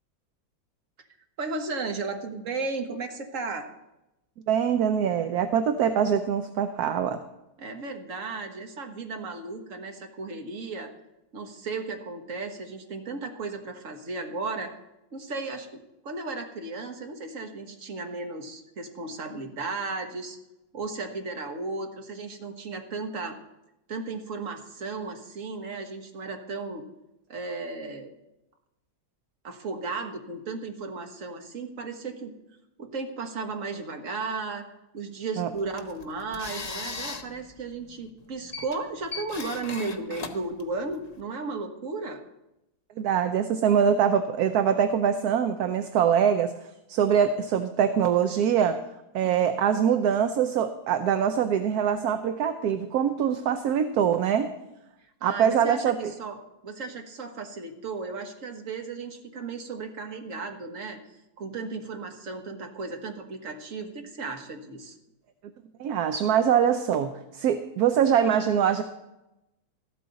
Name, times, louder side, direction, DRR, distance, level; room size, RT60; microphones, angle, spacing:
voice 1, 1.4-3.7 7.6-10.9 11.3-14.7 15.1-20.4 20.7-23.4 23.9-26.8 27.3-28.1 29.4-32.3 32.8-34.6 34.9-42.2 49.2-49.4 55.2-61.0 61.4-65.0, right 3 dB, 45° right, 5 dB, 1.6 m, -35 dB
voice 2, 4.5-7.2 35.4-35.5 43.0-46.5 46.9-48.8 49.1-54.5 55.2-56.1 65.8-68.8, right 8 dB, 65° right, 8 dB, 1.1 m, -23 dB
dispensive machine, 35.6-41.2, left 4 dB, 45° left, 0.5 m, -39 dB
14.5 x 12.5 x 4.0 m, 0.91 s
omnidirectional pair, 2.0 m